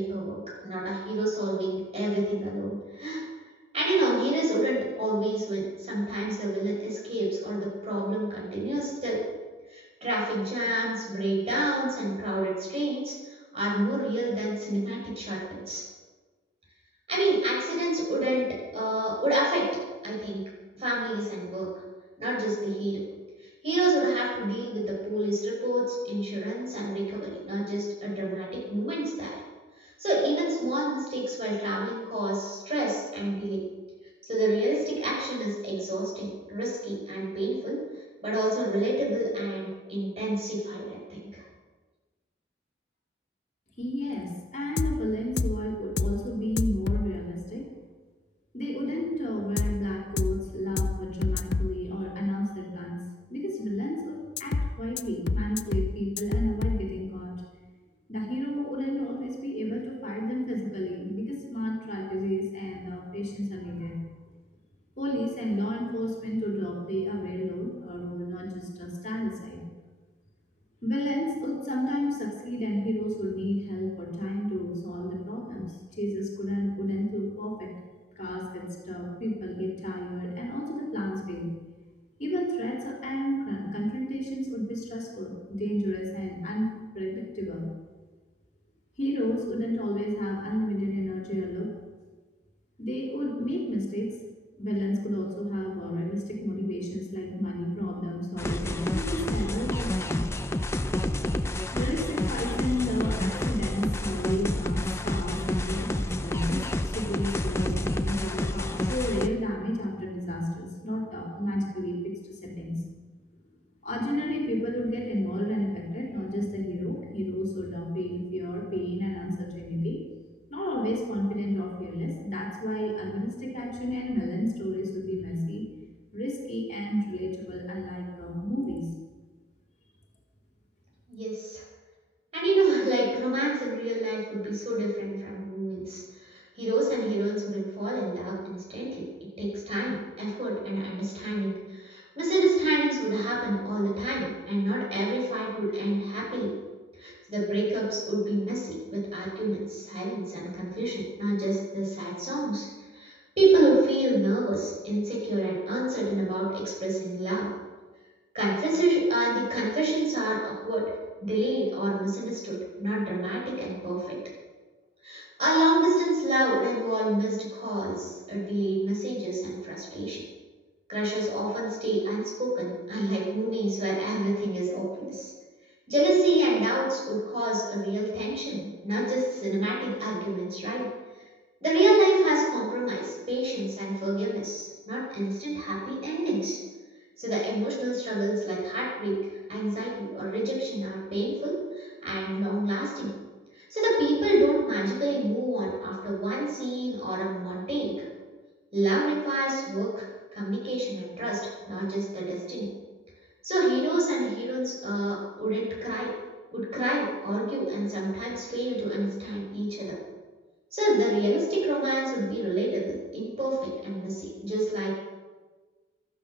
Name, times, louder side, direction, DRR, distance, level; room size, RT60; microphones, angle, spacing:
voice 1, 0.0-3.3 3.7-9.2 9.7-15.8 17.1-19.7 20.0-20.4 20.7-21.7 22.2-23.0 23.6-29.4 29.8-33.6 34.2-37.8 38.2-41.4 131.1-131.6 132.3-139.0 139.4-146.5 147.0-152.7 152.9-157.5 158.3-160.9 161.2-164.2 165.0-170.2 170.9-175.3 175.9-180.9 181.6-186.6 187.2-193.1 193.5-198.1 198.7-202.7 203.4-206.1 206.5-209.9 210.7-214.9, right 1 dB, 35° right, -3 dB, 6.6 m, -28 dB
voice 2, 43.8-47.7 48.5-53.0 53.3-57.3 58.1-64.0 65.0-69.6 70.8-77.7 78.2-81.5 82.2-87.7 89.0-91.7 92.8-94.1 94.6-100.3 101.7-106.7 106.9-112.8 113.8-120.0 120.5-125.6 126.1-128.9, equal, 40° left, 0 dB, 3.2 m, -31 dB
sound 1, 44.8-44.9 45.4-45.5 46.0-46.1 46.6-47.0 49.6-49.7 50.2-50.3 50.8-50.9 51.2-51.7 54.4-54.7 55.0-55.1 55.3-55.9 56.2-56.8, left 3 dB, 70° left, 0.6 m, -26 dB
sound 2, 98.4-109.3, left 1 dB, 15° left, 0.7 m, -29 dB
15.5 x 13.0 x 6.8 m, 1.3 s
head